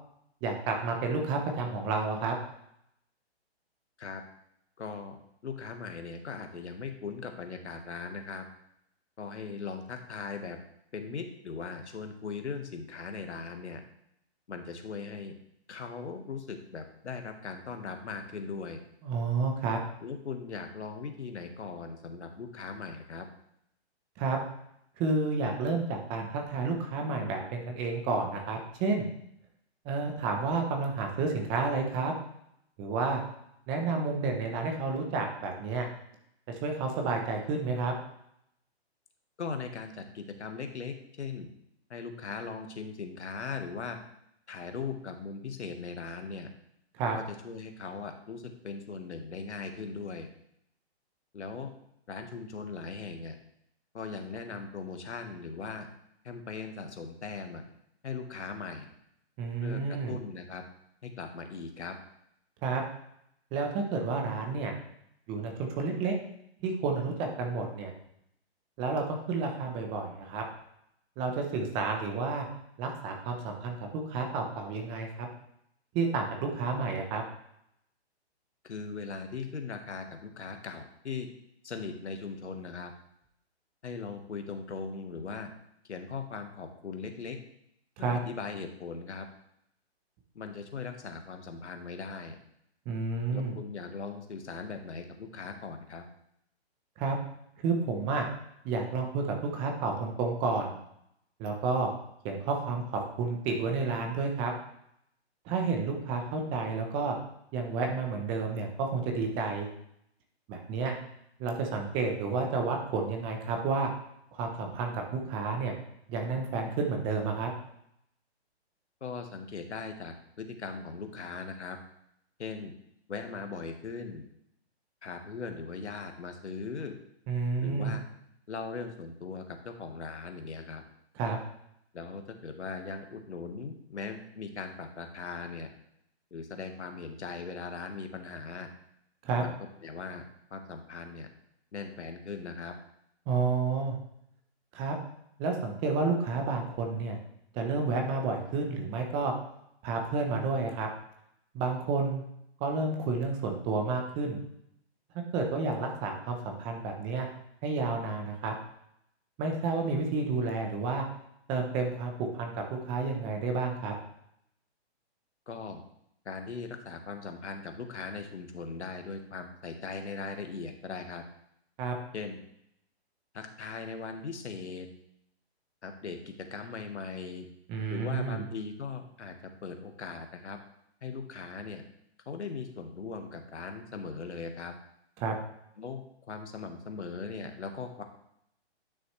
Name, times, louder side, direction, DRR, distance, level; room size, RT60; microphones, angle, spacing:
voice 1, 0.4-2.3 19.0-19.8 24.2-24.4 25.0-29.1 29.8-32.1 32.8-33.2 33.7-35.9 36.5-37.9 46.9-47.2 59.4-60.2 62.6-62.8 63.5-64.7 65.3-66.1 66.6-67.9 68.8-70.4 71.2-72.5 72.8-73.8 74.1-75.3 75.9-77.2 88.0-88.2 92.9-93.5 97.0-97.2 97.6-98.3 98.6-100.8 101.4-101.9 102.2-104.5 105.4-107.2 107.5-109.7 110.5-110.9 111.4-113.9 114.3-115.7 116.1-117.5 127.3-128.0 131.2-131.4 139.2-139.4 143.3-144.0 144.7-144.9 145.4-147.2 147.5-149.3 149.8-150.9 151.5-152.2 152.6-154.4 155.3-157.3 157.6-158.5 159.4-161.1 161.5-163.9 171.8-172.0 177.7-178.4 185.2-185.3, right 4 dB, 15° right, 3 dB, 0.8 m, -30 dB
voice 2, 4.8-5.2 5.4-8.4 9.2-10.6 10.9-13.8 14.5-15.4 15.7-18.8 20.0-23.3 39.4-41.5 41.9-44.0 44.5-46.5 47.1-50.3 51.3-51.7 52.1-53.4 53.9-55.9 56.2-57.6 58.0-58.9 59.6-60.6 61.0-61.9 78.6-81.3 81.6-82.9 83.8-85.5 85.9-87.4 88.0-89.3 90.3-92.4 93.3-96.0 119.0-121.8 122.4-122.7 123.1-124.2 125.0-127.0 127.6-128.0 128.5-130.8 131.9-135.7 136.3-138.7 139.4-139.5 139.8-140.2 140.5-141.3 141.7-142.7 165.5-165.8 166.2-171.2 172.1-172.4 173.3-174.9 175.8-177.5 177.9-179.3 179.6-180.6 181.0-181.8 182.2-184.7 185.8-188.0, left 5 dB, 90° left, 6 dB, 1.5 m, -39 dB
11.0 x 6.3 x 3.2 m, 0.75 s
hypercardioid pair, 155°, 33 cm